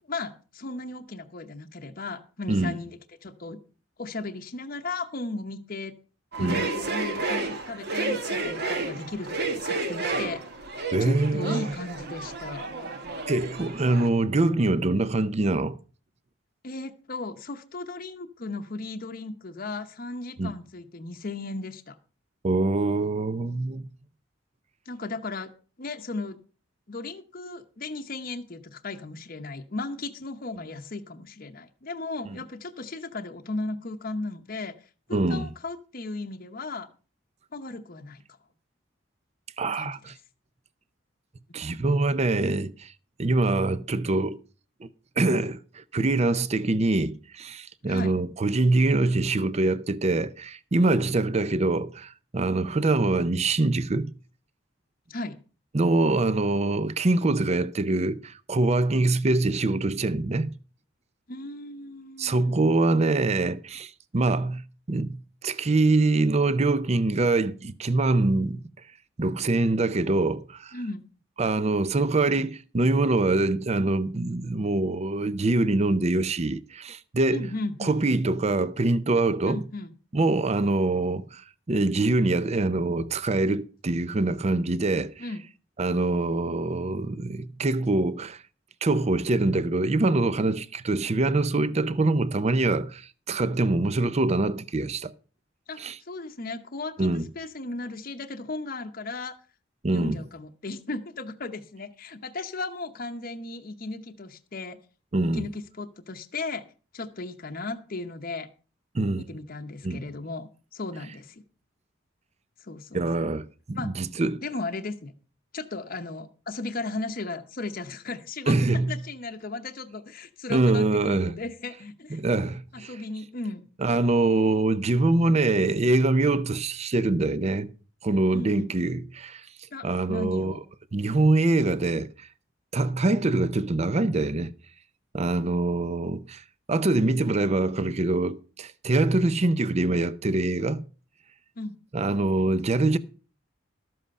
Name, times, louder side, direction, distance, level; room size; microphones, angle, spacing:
voice 1, 0.1-3.6 4.0-5.9 6.4-10.4 11.0-12.7 16.6-22.0 24.9-25.5 25.8-26.4 26.9-34.7 35.1-36.9 37.5-38.2 39.7-39.9 47.9-48.1 55.1-55.4 61.3-62.6 70.7-71.0 77.3-77.9 79.4-79.9 85.2-85.4 95.7-99.4 99.9-104.8 105.3-106.6 106.9-108.5 109.2-111.4 112.6-113.0 113.7-113.9 114.4-115.1 115.5-118.5 118.9-122.2 122.7-123.6 128.3-128.7 129.7-130.6 141.6-141.7, left 3 dB, 45° left, 0.8 m, -36 dB
voice 2, 2.5-2.8 6.4-6.7 10.9-11.7 13.3-15.8 20.4-20.5 22.4-23.9 32.2-32.4 35.1-35.5 39.6-40.1 41.5-42.9 43.2-44.4 44.8-44.9 45.2-54.1 55.7-60.5 62.2-64.6 64.9-68.6 69.2-70.8 71.4-77.5 77.8-79.6 80.1-85.2 85.8-88.4 88.8-95.1 95.8-96.0 97.0-97.3 99.8-100.2 105.1-105.4 108.9-109.3 109.8-110.0 112.9-114.4 118.5-118.9 120.5-121.3 122.1-123.0 123.8-127.7 128.0-129.5 129.8-130.5 130.9-132.3 132.7-134.5 135.1-136.4 136.7-140.8 141.9-143.0, right 2 dB, 35° right, 0.5 m, -24 dB
sound 1, 6.3-14.1, right 3 dB, 55° right, 1.4 m, -31 dB
12.5 x 7.6 x 5.3 m
head